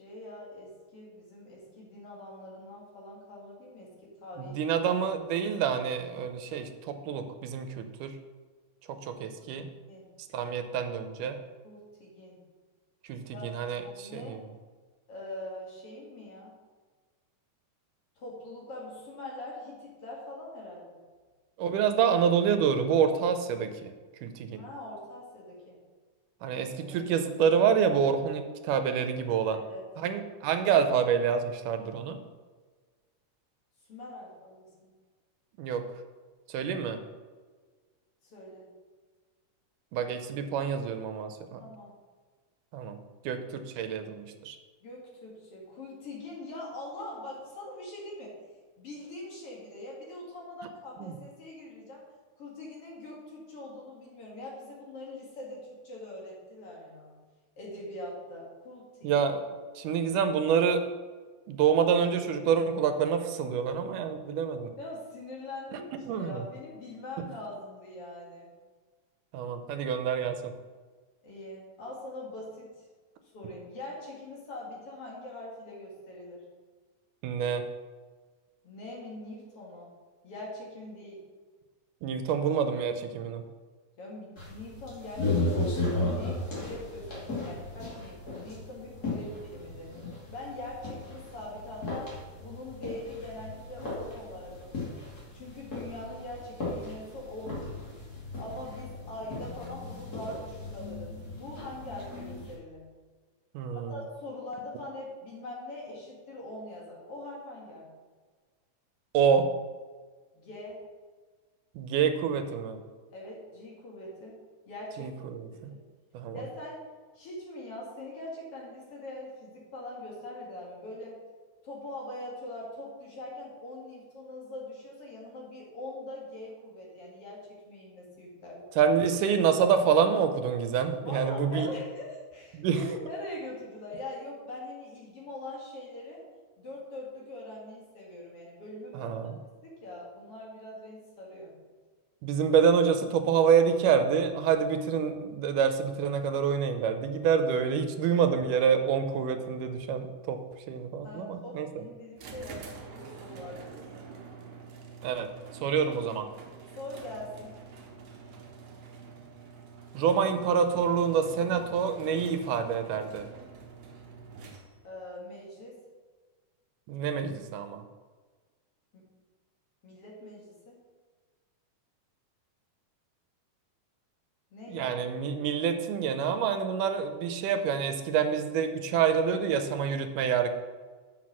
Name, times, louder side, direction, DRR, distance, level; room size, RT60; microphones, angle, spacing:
voice 1, 0.0-4.5 9.4-9.5 9.9-10.1 11.6-12.4 13.1-14.4 15.1-16.5 18.2-21.0 24.5-25.8 26.7-26.9 29.5-29.8 33.9-34.9 38.2-38.7 41.6-42.0 44.8-48.4 48.8-52.0 52.4-57.2 57.6-59.1 64.8-68.5 71.2-72.7 73.2-76.4 78.6-79.9 80.2-81.2 84.0-89.9 90.3-95.0 95.3-97.8 98.4-102.8 103.7-107.9 110.3-110.8 113.1-114.4 114.7-115.8 116.3-116.8 117.1-121.2 121.6-128.7 131.0-136.2 136.6-139.2 139.6-141.5 151.0-154.2 156.7-157.5 164.8-165.8 168.9-169.0 169.8-170.8 174.5-175.1, left 1 dB, 50° left, -3 dB, 2.7 m, -43 dB
voice 2, 4.4-8.1 8.9-9.7 10.3-11.4 13.1-14.5 21.6-23.9 24.2-24.6 26.4-29.6 30.0-32.2 35.6-35.8 36.5-37.0 39.9-41.6 42.7-43.0 43.3-44.6 51.0-51.1 59.0-59.4 59.8-60.8 61.5-64.7 66.1-66.4 69.3-70.5 77.2-77.6 82.0-83.4 103.5-103.9 109.1-109.5 111.8-112.8 115.0-115.7 116.1-116.4 128.8-131.7 132.5-132.8 138.9-139.4 142.2-150.4 150.7-151.7 155.0-155.3 155.6-156.3 159.9-163.3 166.9-167.8 174.7-180.5, right 7 dB, 85° right, 8 dB, 2.2 m, -27 dB
sound 1, 84.4-102.5, left 2 dB, 30° left, 2.6 m, -36 dB
sound 2, 152.2-165.0, right 5 dB, 60° right, 1.9 m, -47 dB
8.0 x 6.0 x 6.1 m, 1.4 s
omnidirectional pair, 3.7 m